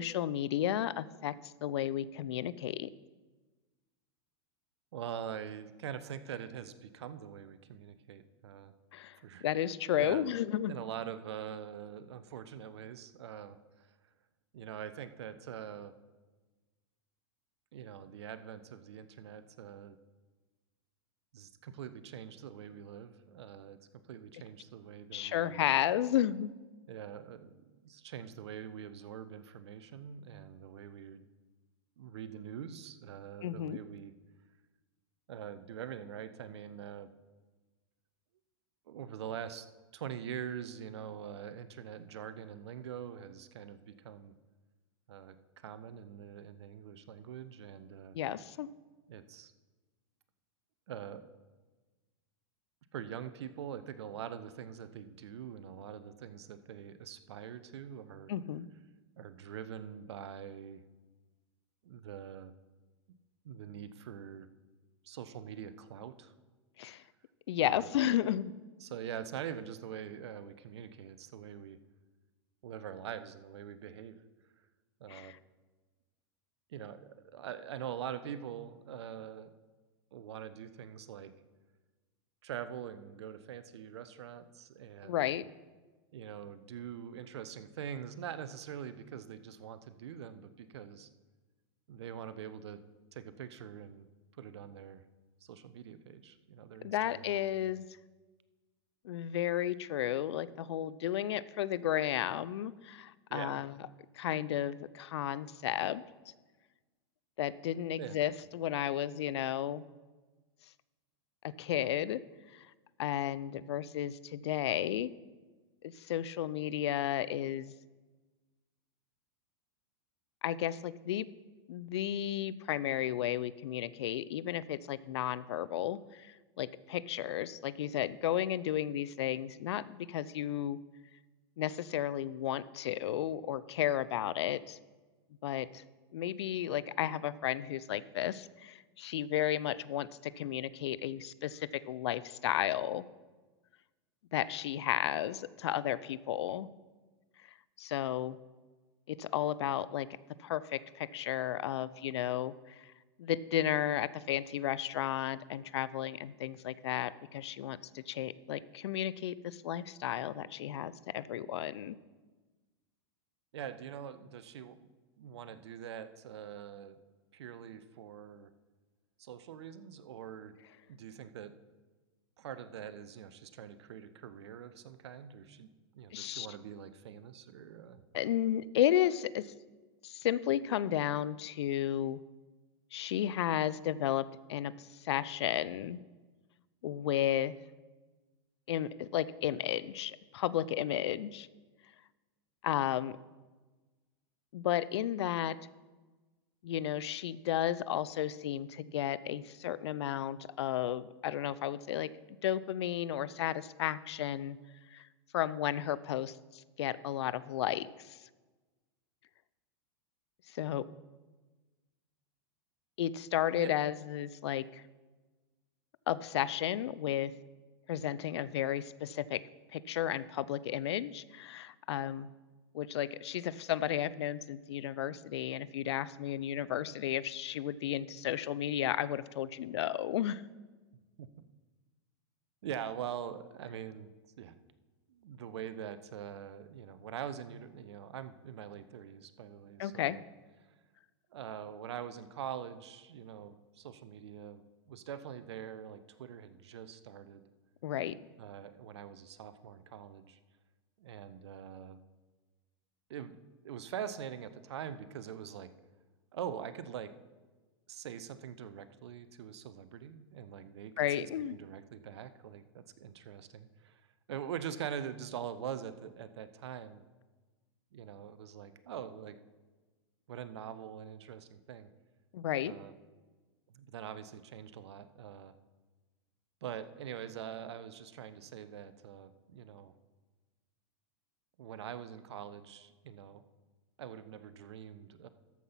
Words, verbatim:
social media affects the way we communicate? Well, I kind of think that it has become the way we communicate, uh, for That is true. yeah, in a lot of, uh, unfortunate ways. Uh, you know, I think that, uh, you know, the advent of the internet, uh, has completely changed the way we live. Uh, it's completely changed the way that Sure we has. yeah, uh, it's changed the way we absorb information and the way we read the news, uh, the Mhm. way we, uh, do everything, right? I mean, uh over the last twenty years, you know, uh, internet jargon and lingo has kind of become uh, common in the in the English language, and uh, Yes. it's uh, for young people. I think a lot of the things that they do and a lot of the things that they aspire to are Mhm. are driven by the the need for social media clout. Uh, Yes. so yeah, it's not even just the way uh, we communicate; it's the way we live our lives and the way we behave. Uh, you know, I, I know a lot of people uh, want to do things like travel and go to fancy restaurants and, Right. you know, do interesting things, not necessarily because they just want to do them, but because they want to be able to take a picture and put it on their social media page, you know, their That Instagram or whatever. is very true, like, the whole doing it for the gram, Yeah. uh, kind of concept that didn't Yeah. exist when I was, you know, a kid, and versus today, social media is, I guess, like, the the primary way we communicate, even if it's, like, nonverbal, like pictures, like you said, going and doing these things, not because you necessarily want to or care about it, but maybe like I have a friend who's like this. She very much wants to communicate a specific lifestyle that she has to other people. So it's all about like the perfect picture of, you know, the dinner at the fancy restaurant and traveling and things like that because she wants to cha- like communicate this lifestyle that she has to everyone. Yeah, do you know, does she want to do that uh, purely for social reasons, or do you think that part of that is, you know, she's trying to create a career of some kind, or she, you know, does she want to be like famous or? Uh... And it is s- simply come down to she has developed an obsession with Im- like image, public image. Um, but in that, you know, she does also seem to get a certain amount of, I don't know if I would say like dopamine or satisfaction from when her posts get a lot of likes. So it started Yeah, as this like obsession with presenting a very specific picture and public image, um, which like she's a, somebody I've known since university, and if you'd asked me in university if she would be into social media, I would have told you no. yeah. Well, I mean, yeah, the way that uh, you know, when I was in uni, you know, I'm in my late thirties, by the way, Okay. so uh, when I was in college, you know, social media was definitely there. Like Twitter had just started Right. uh, when I was a sophomore in college, and uh, it it was fascinating at the time because it was like, oh, I could like say something directly to a celebrity, and like they could say Right. something directly back. Like that's interesting, Uh, which is kind of just all it was at the, at that time. You know, it was like, oh, like what a novel and interesting thing. Right. Uh, but then obviously changed a lot. Uh, but anyways, uh, I was just trying to say that uh, you know, when I was in college, you know, I would have never dreamed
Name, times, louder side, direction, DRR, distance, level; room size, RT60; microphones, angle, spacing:
voice 1, 0.0-2.9 8.9-9.2 9.4-10.7 25.1-26.5 33.4-33.8 48.1-48.7 58.3-58.7 66.8-67.0 67.5-68.5 75.1-75.4 85.0-85.4 96.8-97.9 99.0-103.7 104.2-106.0 107.4-109.8 111.4-112.2 112.5-112.7 113.0-115.1 115.8-117.7 120.4-121.3 121.7-130.8 131.6-134.8 135.4-135.8 136.1-143.1 144.3-146.7 147.8-148.4 149.1-150.1 150.4-152.9 153.2-162.0 176.1-176.5 178.1-179.5 180.0-182.2 182.9-186.0 186.8-187.5 188.7-191.5 192.6-193.2 194.5-195.6 196.6-202.1 202.4-204.6 204.9-205.0 205.3-208.2 210.5-210.9 213.0-214.8 216.1-217.3 217.9-219.4 219.7-222.3 222.7-230.4 239.8-240.2 247.8-248.1 261.0-261.6 272.3-272.7, left 11 dB, 75° left, 19 dB, 0.5 m, -33 dB
voice 2, 4.9-8.7 9.2-9.5 10.0-10.2 10.6-13.9 14.5-15.9 17.7-20.0 21.3-25.7 26.9-27.5 27.8-31.3 32.0-34.1 35.3-37.1 38.9-39.7 39.9-44.3 45.1-48.2 49.1-49.5 50.9-51.3 52.9-58.3 59.2-60.8 61.8-62.5 63.4-64.5 65.0-66.3 67.5-68.0 68.8-71.8 72.6-74.2 75.0-75.3 76.7-79.5 80.1-81.3 82.4-85.3 86.1-91.1 91.9-92.8 93.1-94.1 94.4-95.0 95.4-97.7 103.3-103.6 108.0-108.2 163.5-164.8 165.2-167.0 167.3-168.5 169.2-170.5 170.9-171.5 172.4-175.7 175.9-178.0 213.6-213.7 230.9-231.3 232.6-234.1 234.4-234.6 235.1-240.2 241.3-247.5 248.4-250.4 251.0-252.0 253.1-253.4 253.6-255.7 256.3-257.1 257.9-264.0 264.3-267.0 267.9-269.4 270.3-271.9 272.6-272.9 273.7-275.5 276.6-279.9 281.6-283.4 284.0-285.3, right 9 dB, 75° right, 13 dB, 0.7 m, -44 dB
13.5 x 5.8 x 5.5 m, 1.3 s
hypercardioid pair, 105°, 14 cm